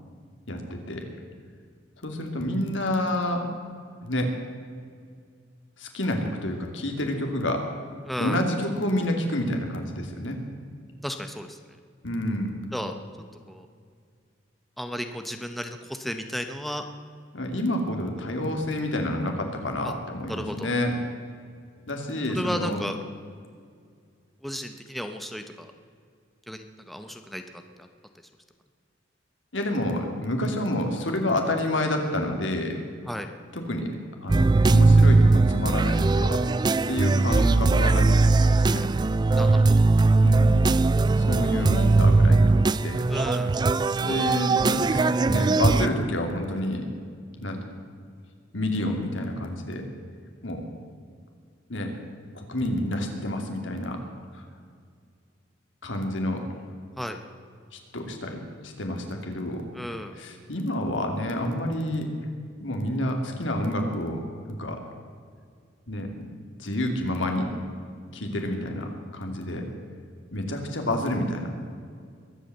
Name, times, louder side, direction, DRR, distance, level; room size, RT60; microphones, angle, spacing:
voice 1, 0.5-1.1 2.0-3.4 4.0-4.3 5.8-7.7 8.2-10.4 12.0-12.6 17.3-20.9 21.9-22.8 29.5-32.8 33.5-33.9 34.2-36.4 36.9-38.9 40.2-40.6 41.2-43.0 44.0-46.9 47.4-47.6 48.5-49.9 50.4-50.6 51.7-51.9 52.3-54.0 54.3-54.4 55.8-56.4 57.7-59.6 60.2-62.1 62.6-64.2 64.5-64.8 65.9-66.3 66.6-67.5 68.1-69.6 70.3-71.5, left 1 dB, 75° left, 3 dB, 2.7 m, -29 dB
voice 2, 8.0-8.4 11.0-11.6 12.7-12.9 13.5-13.7 14.8-16.8 19.8-19.9 20.3-20.7 22.3-23.0 24.4-25.7 26.5-27.4 27.8-27.9 33.1-33.3 39.4-39.9 43.1-43.6 44.0-44.2 57.0-57.2 59.7-60.2, equal, ahead, 6 dB, 0.8 m, -33 dB
sound 1, 34.3-45.9, right 3 dB, 20° right, 0.3 m, -20 dB
22.0 x 8.4 x 7.9 m, 2.2 s
head